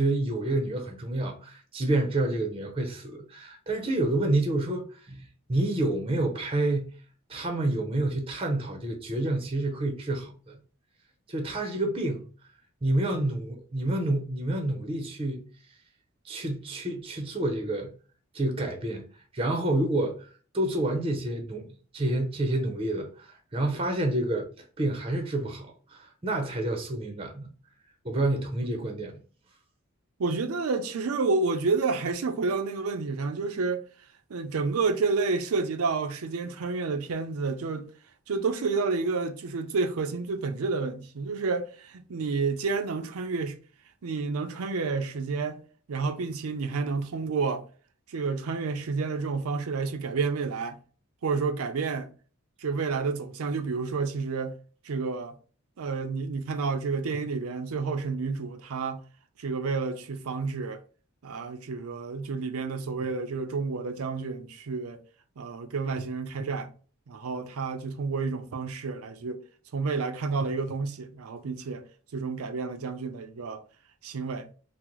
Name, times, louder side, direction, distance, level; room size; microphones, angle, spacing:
voice 1, 0.0-6.9 7.3-10.6 11.3-12.2 12.8-15.4 16.3-17.9 18.3-19.0 19.3-20.1 20.5-24.5 24.8-27.5 28.0-29.2, right 1 dB, 25° right, 0.5 m, -28 dB
voice 2, 30.2-33.9 34.3-37.9 38.3-43.5 44.0-45.6 45.9-47.7 48.1-50.8 51.2-52.1 52.6-54.6 54.8-55.3 55.8-59.0 59.4-60.8 61.2-65.0 65.4-66.7 67.1-69.4 69.7-71.8 72.1-73.6 74.0-74.5, right 4 dB, 85° right, 0.5 m, -30 dB
3.7 x 2.0 x 3.0 m
head